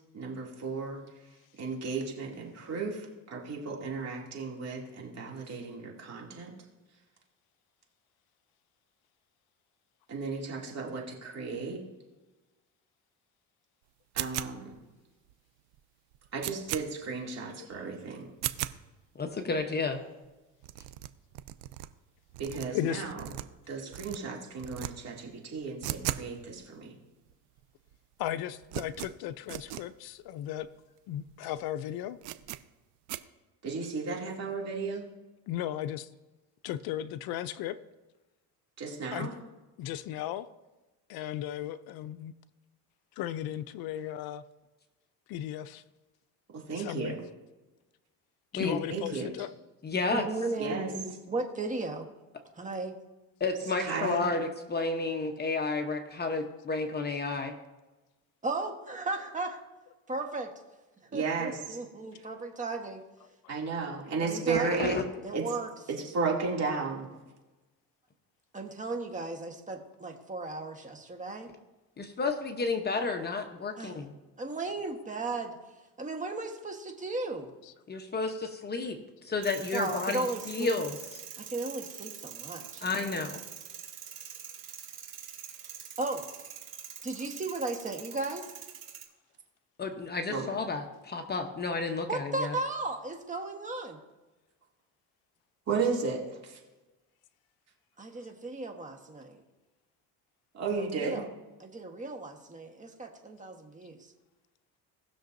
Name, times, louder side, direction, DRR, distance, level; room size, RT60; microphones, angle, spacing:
voice 1, 0.1-1.0 1.6-6.6 10.1-11.8 14.1-14.8 16.3-18.3 22.4-23.2 23.7-27.0 33.6-35.0 38.8-39.3 46.5-47.2 48.9-49.3 50.6-50.9 53.8-54.2 61.1-61.8 63.5-65.0 65.3-65.4 66.0-67.1 90.3-90.4 95.7-96.6 100.5-101.2, right 4 dB, 40° right, -2 dB, 2.6 m, -34 dB
sound 1, 14.2-14.8 15.3-15.4 15.7-15.8 16.1-16.8 17.3-17.4 17.7-17.8 18.3-18.8 19.3-19.4 19.6-19.7 19.9-20.0 20.2-20.3 20.6-21.9 22.3-23.6 23.9-24.2 24.6-24.9 25.2-26.3 26.6-26.7 27.3-27.4 27.6-28.0 28.2-29.8 30.3-30.4 30.6-30.7 31.2-31.3 31.6-31.7 32.2-32.6 33.1-33.2, right 15 dB, 90° right, 0.6 m, -37 dB
voice 2, 19.1-20.0 48.5-48.8 49.8-50.3 53.4-57.5 64.8-65.0 72.0-74.1 77.9-80.9 82.8-83.4 89.8-92.5, left 3 dB, 25° left, 5 dB, 0.9 m, -31 dB
voice 3, 22.7-23.1 28.2-30.7 31.1-32.2 35.5-36.1 36.6-37.8 39.1-39.3 39.8-40.5 41.1-42.3 43.2-44.4 45.3-45.8 46.8-47.2 48.5-49.5, left 12 dB, 70° left, 13 dB, 0.6 m, -35 dB
voice 4, 50.1-52.1 52.5-52.9 58.4-59.6 60.1-60.5 61.1-63.0 64.2-65.7 68.5-71.5 73.8-73.9 74.4-75.6 76.0-77.5 79.7-80.8 81.4-82.9 86.0-86.2 87.0-88.5 92.1-94.0 98.0-99.4 100.8-101.3 101.6-104.1, right 2 dB, 20° right, 4 dB, 1.3 m, -35 dB
sound 2, 79.4-89.0, right 9 dB, 65° right, 2.2 m, -45 dB
19.0 x 6.5 x 2.6 m, 1.1 s
cardioid pair, 115°, 38 cm